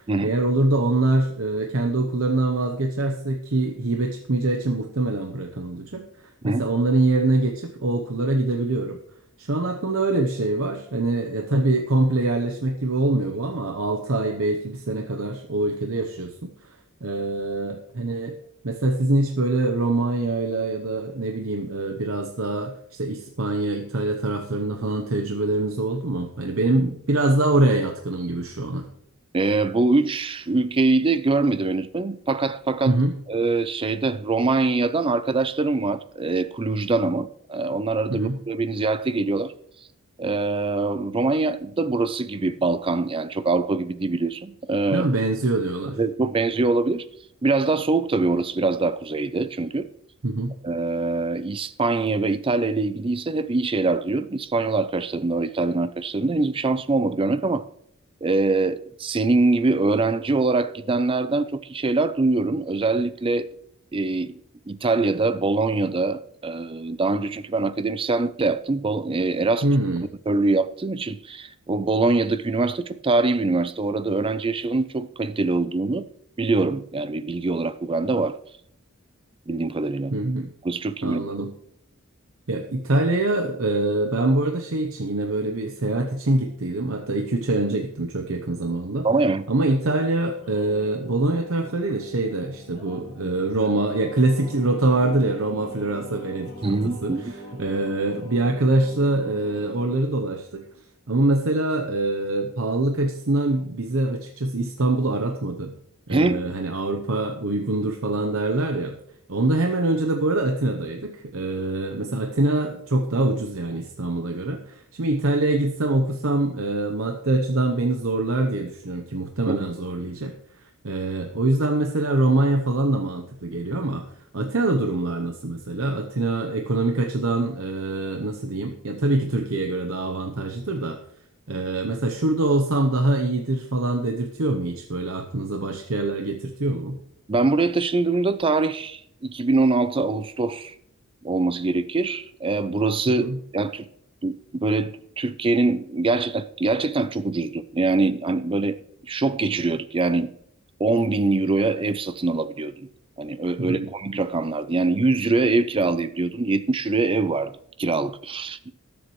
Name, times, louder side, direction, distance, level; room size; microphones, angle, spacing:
voice 1, 0.2-6.1 6.4-9.0 9.4-16.5 17.0-18.4 18.6-28.9 32.8-33.1 38.1-38.4 44.9-46.0 50.2-50.6 69.6-70.0 80.1-80.5 81.0-81.5 82.5-89.1 89.5-100.6 101.1-105.7 106.1-109.0 109.3-120.3 120.8-124.1 124.3-131.0 131.5-137.0 143.1-143.4 153.6-153.9, right 2 dB, 70° right, 0.9 m, -24 dB
voice 2, 29.3-33.0 33.3-39.5 40.2-45.1 46.0-47.1 47.4-49.9 50.6-57.7 58.2-63.5 63.9-64.4 64.7-69.7 70.3-76.1 76.4-78.4 79.5-80.1 80.6-81.3 89.0-89.5 96.6-97.3 106.1-106.4 119.5-119.7 137.3-140.7 141.2-143.2 143.5-143.9 144.2-150.3 150.8-152.9 153.2-157.5 157.8-158.6, right 3 dB, 25° right, 0.4 m, -23 dB
Singing, 90.3-100.0, equal, 30° left, 2.4 m, -42 dB
20.0 x 7.2 x 3.2 m
head